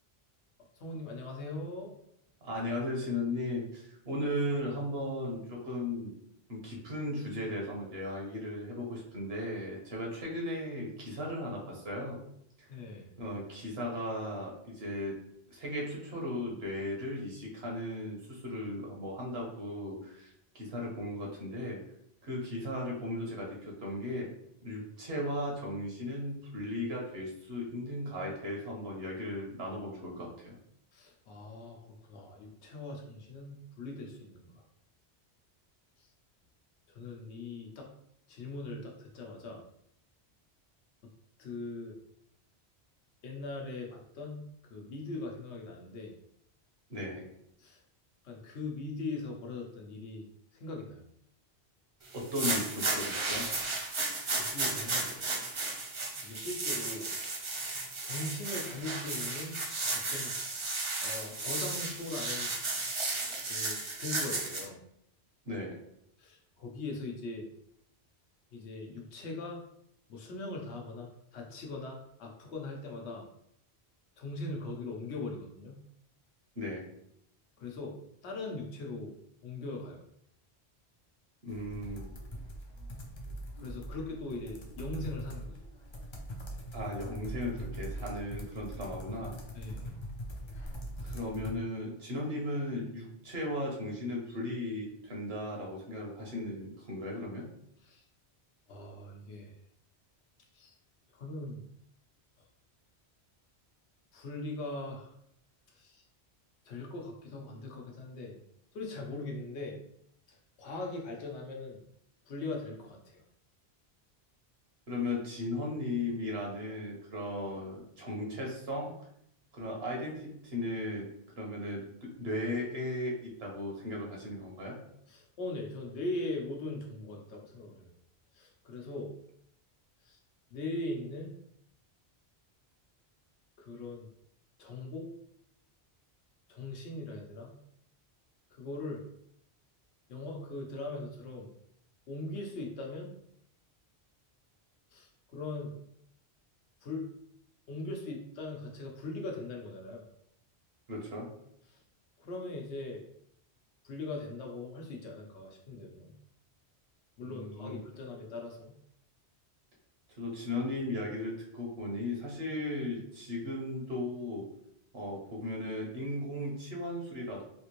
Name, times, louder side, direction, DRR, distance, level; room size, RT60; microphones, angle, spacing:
voice 1, 0.8-1.9 12.7-13.1 30.9-34.6 36.0-36.1 36.9-37.9 38.3-39.6 41.0-41.1 41.4-42.0 43.2-46.1 47.6-47.8 48.2-50.3 50.6-51.0 53.8-53.9 54.3-55.1 56.2-57.1 58.0-59.6 59.9-60.4 61.0-62.5 63.4-64.8 66.2-67.5 68.5-69.6 70.1-73.3 74.2-75.8 77.6-79.1 79.4-80.0 83.6-85.6 89.5-90.0 91.0-91.2 97.8-98.0 98.7-99.5 100.5-100.8 101.1-101.6 104.1-105.1 105.7-106.0 106.6-108.4 108.7-109.8 110.6-111.8 112.3-113.2 125.1-127.9 128.3-129.1 130.1-130.2 130.5-131.4 133.6-134.1 134.6-135.1 136.5-137.6 138.5-139.0 140.1-141.5 142.1-143.1 144.9-145.8 146.8-147.1 147.7-150.0 151.7-151.8 152.2-153.0 153.8-156.1 157.2-158.8, left 2 dB, 90° left, 1 dB, 1.0 m, -40 dB
voice 2, 2.4-6.1 6.5-12.2 12.6-12.7 13.2-15.2 15.5-20.3 20.5-21.8 22.2-24.3 24.6-30.6 46.9-47.3 52.1-53.5 65.4-65.8 76.5-76.9 81.4-82.1 86.7-89.3 91.0-97.5 114.9-118.9 119.5-121.1 121.4-124.8 150.9-151.3 157.2-157.8 160.2-164.5 164.9-167.4, left 1 dB, 65° right, -2 dB, 1.2 m, -36 dB
sound 1, 52.1-64.6, right 3 dB, 40° right, 0.5 m, -34 dB
sound 2, 81.5-91.5, equal, 45° left, 0.4 m, -42 dB
3.4 x 2.5 x 2.9 m, 0.73 s
omnidirectional pair, 1.1 m